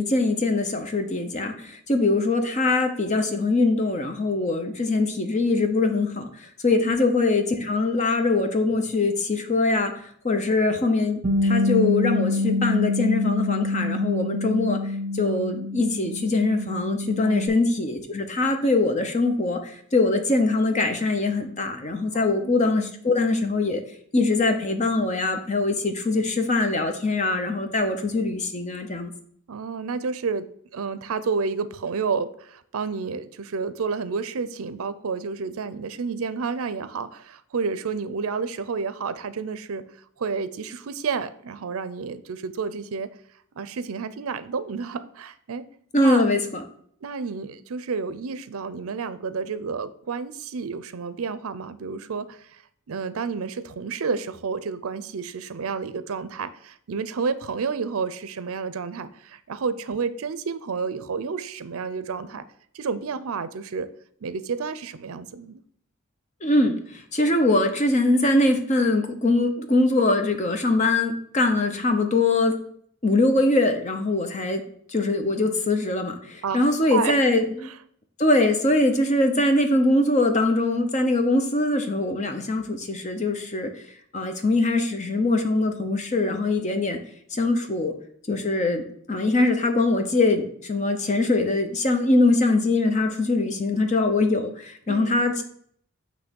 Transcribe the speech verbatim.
一件一件的小事叠加。就比如说他比较喜欢运动，然后我之前体质一直不是很好，所以他就会经常拉着我周末去骑车呀，或者是后面他就让我去办个健身房的房卡，然后我们周末就一起去健身房去锻炼身体。就是他对我的生活、对我的健康的改善也很大，然后在我孤单的孤单的时候也一直在陪伴我呀，陪我一起出去吃饭聊天呀，然后带我出去旅行啊，这样子。哦，那就是，嗯，他作为一个朋友，帮你就是做了很多事情，包括就是在你的身体健康上也好，或者说你无聊的时候也好，他真的是会及时出现，然后让你就是做这些啊、事情，还挺感动的。哎，嗯，那没错。那你就是有意识到你们两个的这个关系有什么变化吗？比如说，呃，当你们是同事的时候，这个关系是什么样的一个状态？你们成为朋友以后是什么样的状态？然后成为真心朋友以后又是什么样的一个状态？这种变化就是每个阶段是什么样子的呢？嗯，其实我之前在那份工工工作这个上班干了差不多五六个月，然后我才就是我就辞职了嘛。啊，然后所以很快。在对，所以就是在那份工作当中，在那个公司的时候，我们两个相处其实就是，呃，从一开始是陌生的同事，然后一点点相处，就是啊、一开始他管我借什么潜水的相运动相机，因为他出去旅行，他知道我有，然后他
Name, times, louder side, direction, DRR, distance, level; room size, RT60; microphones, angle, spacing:
voice 1, 0.0-6.3 6.6-9.9 10.2-14.8 15.1-23.8 24.1-29.1 45.9-46.6 66.4-72.5 73.0-74.6 74.9-77.7 78.2-83.7 84.1-87.0 87.3-87.9 88.3-95.4, left 2 dB, 35° left, 6 dB, 0.7 m, -22 dB
Bass guitar, 11.2-17.5, left 2 dB, 30° right, 1.3 m, -26 dB
voice 2, 22.1-22.6 29.5-30.5 30.7-39.8 40.2-43.1 43.5-45.7 46.0-46.2 47.0-52.6 52.9-62.4 62.7-63.9 64.2-65.6 76.4-76.6 76.9-77.2 77.6-77.7 94.9-95.2, right 5 dB, 75° right, 13 dB, 0.5 m, -30 dB
8.3 x 3.1 x 5.2 m, 0.64 s
head